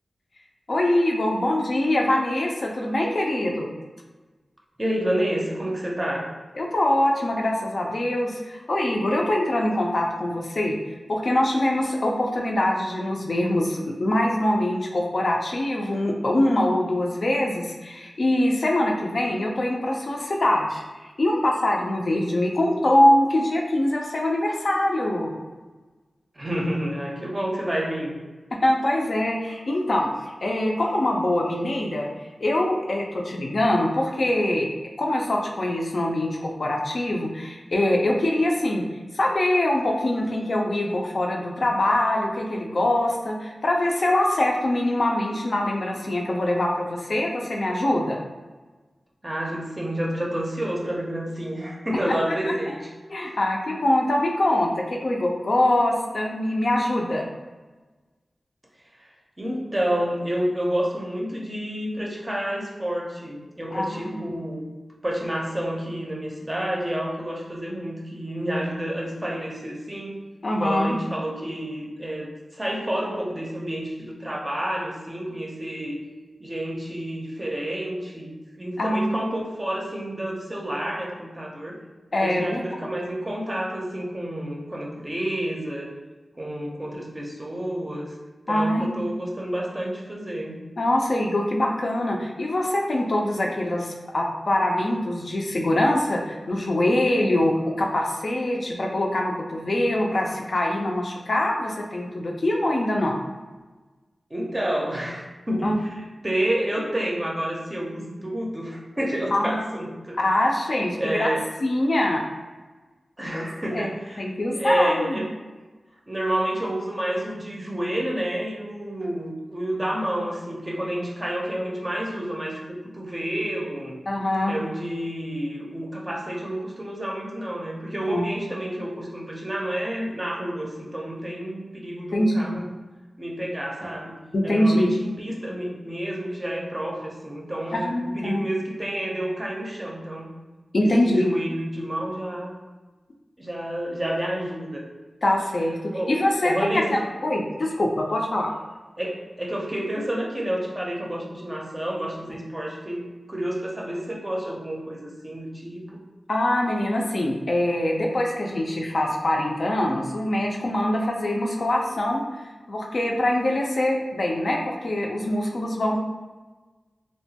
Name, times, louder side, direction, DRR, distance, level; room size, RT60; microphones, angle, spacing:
voice 1, 0.7-3.7 6.6-10.8 11.1-20.8 21.2-25.4 28.5-30.1 30.4-32.1 32.4-34.7 35.0-38.8 39.1-48.2 53.1-57.3 63.7-64.2 70.4-71.0 78.8-79.1 82.1-82.6 88.5-89.0 90.8-103.1 105.6-105.7 109.3-109.6 110.2-111.3 111.6-112.2 113.3-113.4 113.7-113.9 114.2-115.2 124.1-124.6 128.1-128.3 132.1-132.6 134.3-134.9 137.7-138.4 140.7-141.3 145.2-145.8 146.1-148.5 156.3-162.2 162.7-166.0, left 1 dB, 60° left, 0 dB, 0.4 m, -23 dB
voice 2, 4.8-6.3 26.3-28.2 49.2-53.3 59.4-64.7 65.0-70.2 70.5-76.0 76.4-81.8 82.2-85.9 86.4-88.1 88.5-90.6 104.3-105.8 106.2-110.2 111.0-111.5 113.2-114.2 114.5-115.3 116.1-124.0 124.5-132.7 133.2-134.2 134.4-140.3 140.8-142.5 143.4-144.9 145.9-147.0 149.0-156.0, right 1 dB, 25° right, -2 dB, 0.5 m, -29 dB
2.9 x 2.2 x 2.7 m, 1.3 s
wide cardioid pair, 80°, 0 cm